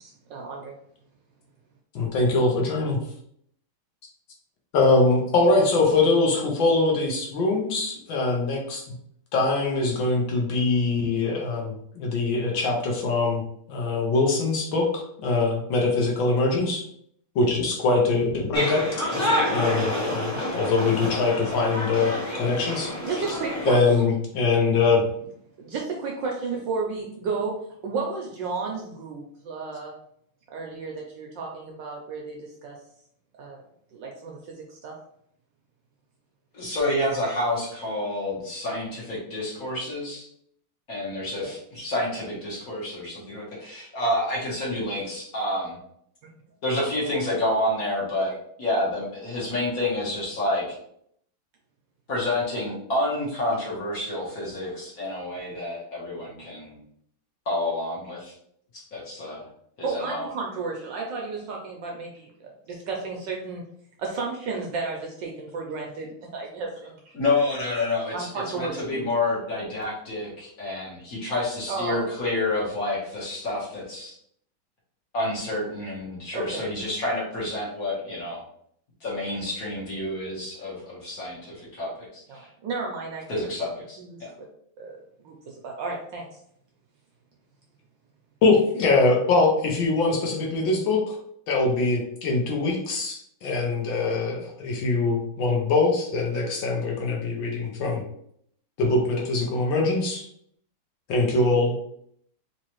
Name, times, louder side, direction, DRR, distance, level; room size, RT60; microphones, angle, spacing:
voice 1, 0.0-0.7 23.0-23.8 25.6-29.9 30.5-32.8 33.4-33.6 33.9-35.0 59.8-63.6 64.0-67.1 68.1-69.0 71.7-72.0 76.3-76.6 82.3-83.4 84.0-84.2 84.8-86.3, right 4 dB, 70° right, -1 dB, 1.1 m, -33 dB
voice 2, 1.9-3.0 4.7-8.8 9.3-13.4 13.7-16.8 17.3-18.8 19.5-22.9 23.7-25.0 88.4-91.2 91.5-98.0 98.8-100.3 101.1-101.8, left 3 dB, 70° left, -1 dB, 1.4 m, -23 dB
sound 1, 18.5-23.7, left 1 dB, 25° left, 0.3 m, -28 dB
voice 3, 36.5-40.3 40.9-45.8 46.6-50.8 52.1-56.8 57.4-58.3 58.7-59.4 59.8-60.3 67.1-74.2 75.1-78.4 79.0-82.5 83.3-84.3, left 1 dB, 45° left, -5 dB, 1.5 m, -29 dB
3.8 x 3.0 x 3.0 m, 0.69 s
omnidirectional pair, 2.4 m